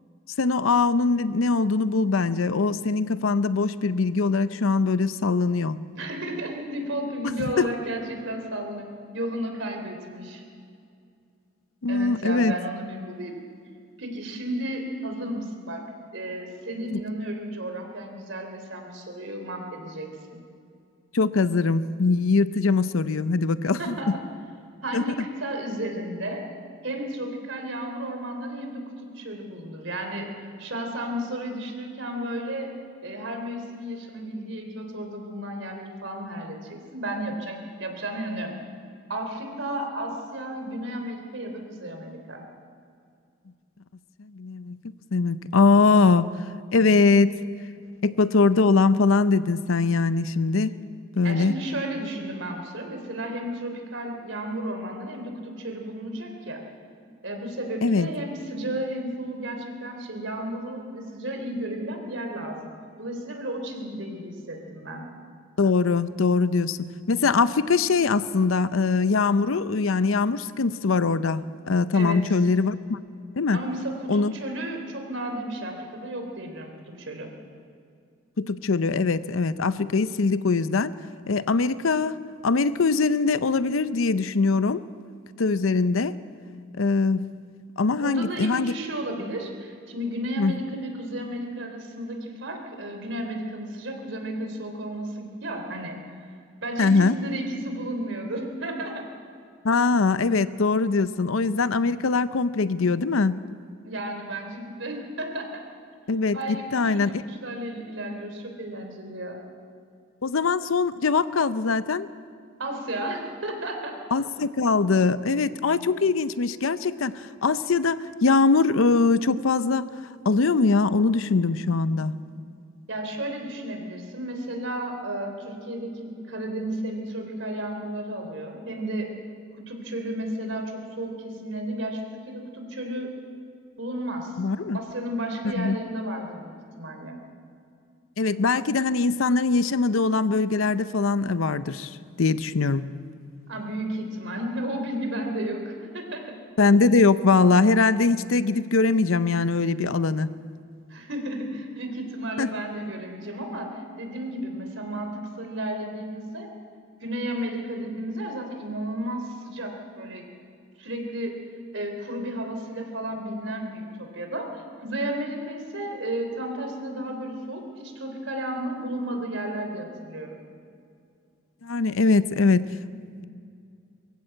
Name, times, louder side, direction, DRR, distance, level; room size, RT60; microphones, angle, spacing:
voice 1, 0.4-5.8 7.4-7.7 11.8-12.5 21.1-24.0 24.9-25.0 44.3-44.8 45.1-46.3 46.7-47.3 48.0-50.7 51.2-51.5 57.8-58.1 65.6-66.8 67.1-73.0 73.4-73.6 74.1-74.3 78.4-80.9 81.3-82.2 82.4-84.8 85.4-86.2 86.8-87.3 87.8-88.7 90.4-90.6 96.8-97.2 99.6-103.4 106.1-107.1 110.2-112.1 114.1-119.9 120.3-122.1 134.4-134.8 135.5-135.8 138.2-142.9 146.6-150.3 152.4-152.5 171.6-172.6, left 4 dB, 85° left, 15 dB, 0.6 m, -22 dB
voice 2, 6.0-8.9 9.1-10.4 11.9-13.4 14.0-15.8 16.1-20.4 23.8-24.2 24.8-26.4 26.8-30.3 30.6-32.7 33.0-38.5 39.1-42.4 51.2-56.6 57.2-62.7 63.0-65.0 71.9-72.2 73.5-77.3 88.0-96.0 96.6-99.0 103.8-105.5 106.3-109.4 112.6-114.0 122.9-129.1 129.6-133.1 133.8-134.3 134.7-137.2 143.5-146.4 150.9-156.5 157.0-160.3 160.8-161.3 161.7-170.4, right 1 dB, 70° right, 4 dB, 3.3 m, -33 dB
23.0 x 15.5 x 7.7 m, 2.3 s
head